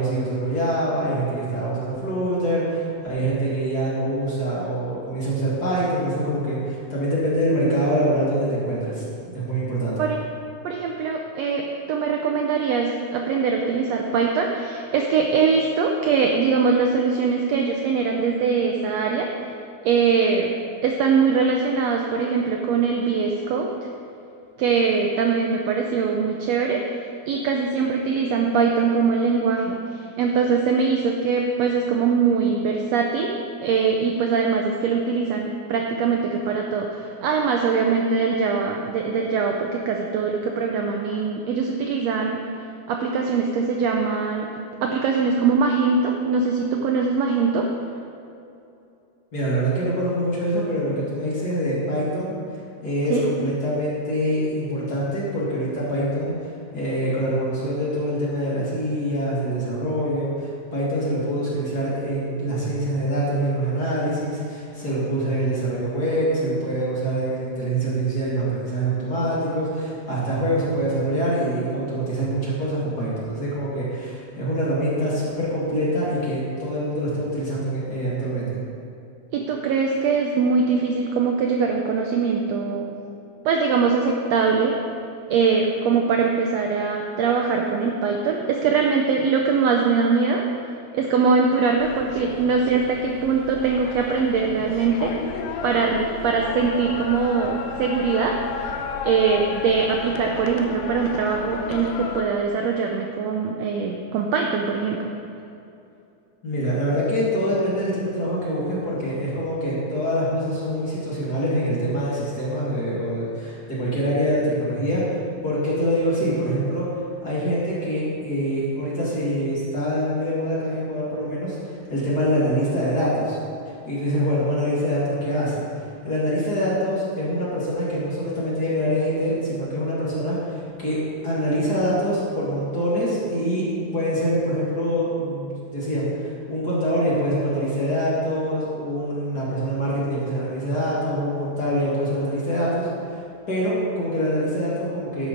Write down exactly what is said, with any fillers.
se desarrollaba, hay gente que estaba usando Flutter, hay gente que ya lo usa o comienza a usar Python, entonces como que también depende del mercado laboral donde te encuentres, es muy importante. Por, por ejemplo, eh, ¿tú me recomendarías aprender a utilizar Python? Es que he visto que, digamos, las soluciones que ellos generan desde esa área eh, están muy relacionadas, por ejemplo, con el V S Code, que también me pareció muy chévere, y casi siempre utilizan Python como el lenguaje. Entonces se me hizo que pues es como muy versátil, eh, y pues además es que lo utilizan prácticamente que para todo. Además, obviamente del Java, de- del Java, porque casi todo lo que programan en, ellos utilizan aplicaciones que se llaman aplicaciones como Magento. No sé si tú conoces Magento. Mira, la verdad que no conozco mucho de eso, pero lo que tú me dices de Python es ¿Sí? completamente importante porque ahorita Python, eh, con la revolución de todo el tema de las I As, del desarrollo, Python se lo puede utilizar en las ciencias de datos y en los análisis, se lo puede usar en el desarrollo web, se lo puede usar en inteligencia artificial y los aprendizajes automáticos, hasta juegos se puede desarrollar y automatizar muchas cosas con Python. Entonces, como que es una herramienta súper completa y que todo el mundo lo está utilizando eh, actualmente. ¿Y tú crees que es muy difícil como que llegar a un conocimiento, pues digamos, aceptable, eh, como para empezar a trabajar con el Python? Es que realmente lo que más me da miedo es como aventurarme porque no sé hasta qué punto tengo que aprender realmente para, re- para sentir como seguridad, eh, de aplicar, por ejemplo, para un trabajo en el que pueda desarrollarme con, eh, con Python, por ejemplo. Mira, la verdad que todo depende del tipo de trabajo que busques porque es como que todas las cosas son muy situacionales en el tema de sistemas de, o de, de cualquier área de tecnología. ¿Por qué te lo digo así? Por ejemplo, hay gente que eh, ahorita se está muy de moda acá en Ecuador por lo menos el tema del analista de datos. Y tú dices, bueno, un analista de datos, ¿qué hace? El analista de datos es una persona que no solo está metida en el área de I T, sino que es una persona que analiza datos por montones y pueden ser, por ejemplo, decía un contador ya puede ser un analista de datos, una persona de marketing ya puede ser un analista de datos, un contable ya puede ser un analista de datos, pero como que el analista de datos como que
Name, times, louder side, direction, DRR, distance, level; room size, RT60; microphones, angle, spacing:
voice 1, 0.0-10.0 49.3-52.4 52.8-78.6 106.4-116.9 117.2-123.4 123.9-125.6 126.0-131.0 131.2-133.7 133.9-143.2 143.5-145.3, equal, 35° left, -7 dB, 2.3 m, -25 dB
voice 2, 10.6-19.3 19.8-20.5 20.8-23.7 24.6-26.8 27.3-29.7 30.2-33.3 33.6-42.4 42.9-44.5 44.8-47.7 53.1-53.2 79.3-83.0 83.4-84.7 85.3-90.4 90.9-95.1 95.6-98.4 99.0-105.1, right 5 dB, 80° right, 2 dB, 1.5 m, -22 dB
Temple Mt Fin, 91.8-102.2, left 6 dB, 75° left, 1.7 m, -33 dB
11.0 x 6.8 x 5.2 m, 2.7 s
omnidirectional pair, 3.6 m